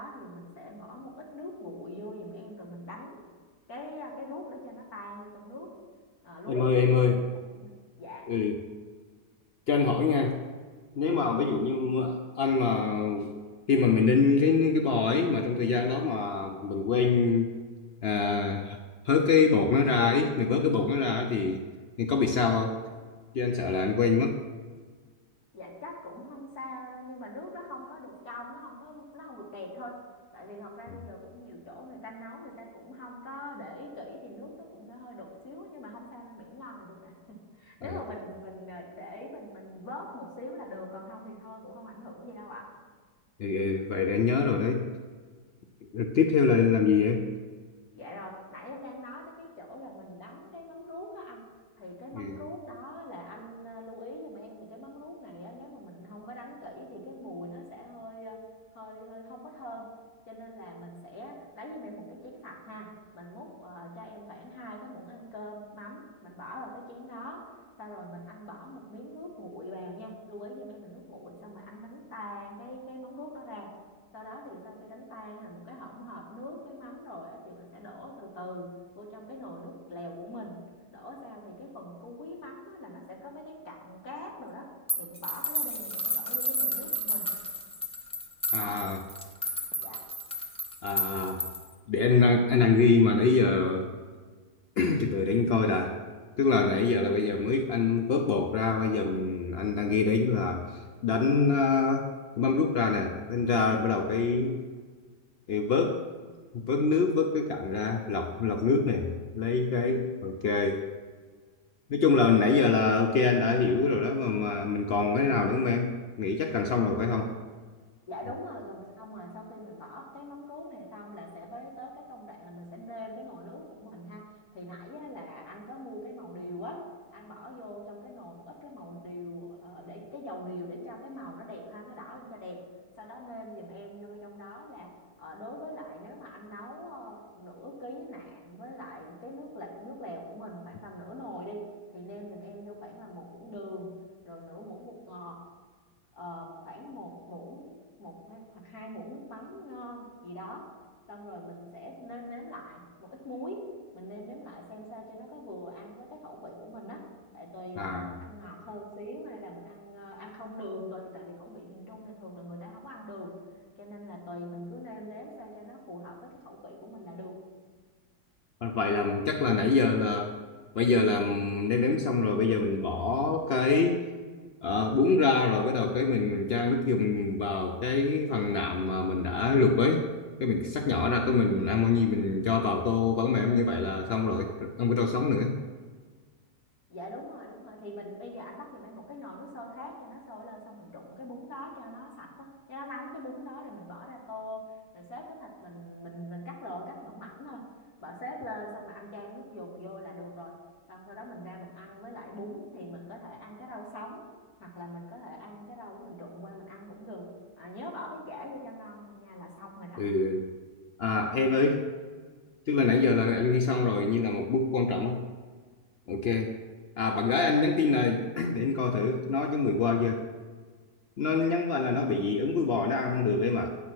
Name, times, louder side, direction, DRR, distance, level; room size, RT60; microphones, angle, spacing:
voice 1, 0.0-3.2 3.7-5.8 6.2-8.3 25.5-30.0 30.3-42.7 47.9-51.4 51.8-58.4 58.7-59.9 60.3-67.5 67.8-73.8 74.1-80.6 80.9-87.4 88.5-88.9 89.8-90.0 117.1-117.3 118.1-132.7 133.0-143.9 144.2-145.4 146.1-150.7 151.1-157.1 157.3-163.4 163.8-167.5 186.9-197.7 198.0-200.6 200.9-204.2 204.6-210.0, left 1 dB, 60° left, -1 dB, 2.2 m, -43 dB
voice 2, 6.5-7.2 8.3-8.6 9.7-10.4 11.0-13.3 13.7-17.5 18.0-18.8 19.0-21.6 22.0-22.8 23.3-24.4 37.9-38.0 43.4-44.9 45.9-47.3 52.1-52.4 88.5-89.0 90.8-91.5 91.9-93.9 94.8-96.0 96.4-102.1 102.4-104.6 105.5-106.0 106.5-110.8 111.9-115.9 116.2-117.3 157.8-158.1 168.6-170.4 170.7-174.0 174.6-180.1 180.4-185.6 210.0-210.4 211.0-211.8 212.7-215.2 216.1-216.5 217.0-220.2 221.2-223.7, left 4 dB, 75° left, 4 dB, 0.5 m, -25 dB
sound 1, 84.9-91.7, equal, 5° left, 0.4 m, -32 dB
9.7 x 5.9 x 6.2 m, 1.5 s
omnidirectional pair, 1.8 m